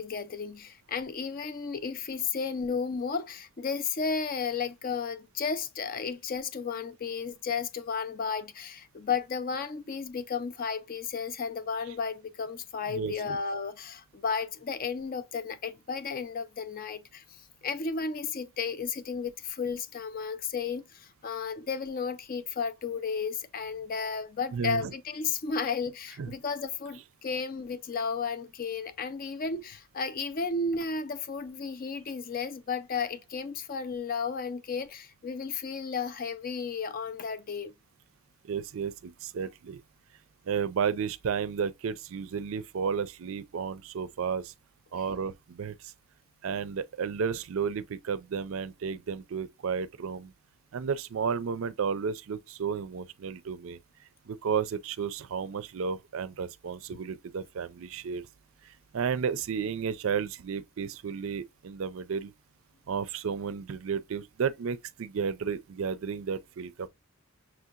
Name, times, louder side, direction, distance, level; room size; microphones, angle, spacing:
voice 1, 0.0-17.2 17.6-37.7, left 5 dB, 40° left, 0.4 m, -33 dB
voice 2, 12.9-13.4 24.5-24.9 26.2-26.3 38.4-39.8 40.5-44.5 44.9-45.9 46.4-50.3 50.7-53.8 54.3-58.2 58.6-62.3 62.9-66.9, right 6 dB, 65° right, 0.4 m, -32 dB
6.0 x 2.8 x 2.4 m
head